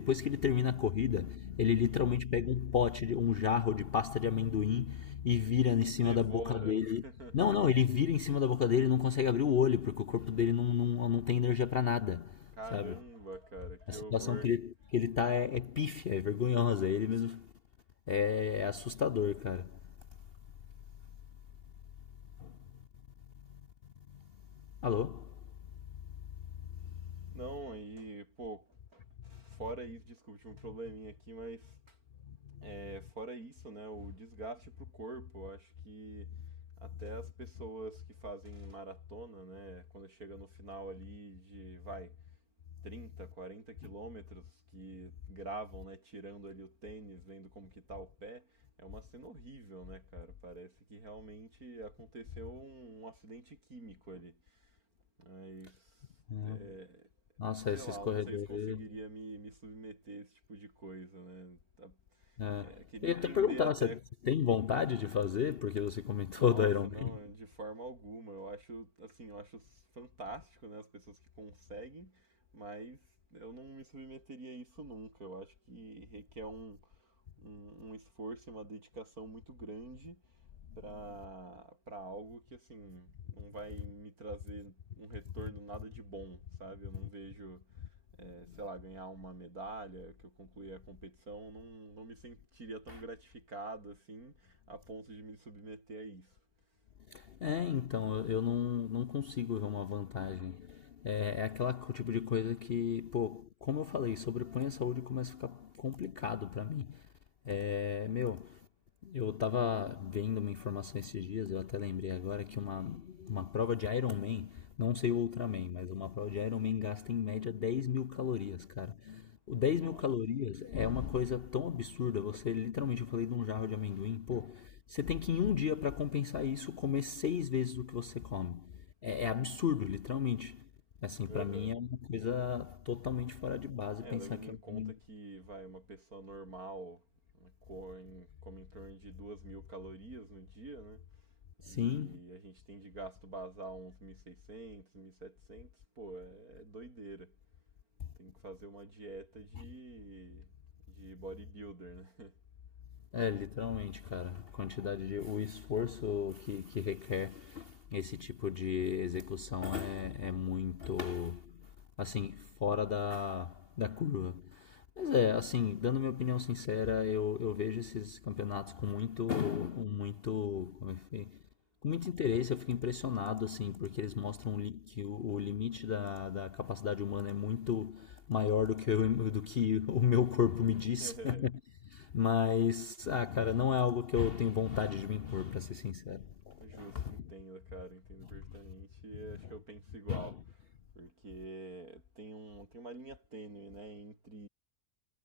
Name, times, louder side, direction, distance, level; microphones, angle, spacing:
voice 1, 0.0-7.0 7.3-12.9 13.9-17.5 18.1-19.8 22.4-22.6 24.8-25.4 26.6-26.7 32.2-32.7 56.3-56.7 57.4-58.8 62.4-62.8 63.0-63.9 64.2-67.1 88.5-88.6 97.1-107.0 107.4-108.6 109.0-128.7 129.0-130.6 131.0-134.9 141.6-142.2 153.1-161.7 162.0-171.4 171.8-181.5 181.9-187.1 190.1-190.3, left 8 dB, 55° left, 0.7 m, -33 dB
voice 2, 5.4-7.4 12.6-14.5 27.3-32.0 32.6-36.3 36.8-42.2 42.8-54.6 55.2-56.1 56.4-57.1 57.7-64.0 66.3-80.2 80.8-87.7 88.1-96.4 119.7-120.0 131.3-131.7 134.0-137.0 137.3-141.0 141.6-147.4 148.2-150.5 150.9-152.4 181.0-181.5 186.6-190.4 191.0-194.5, right 2 dB, 65° right, 6.1 m, -47 dB
omnidirectional pair, 1.7 m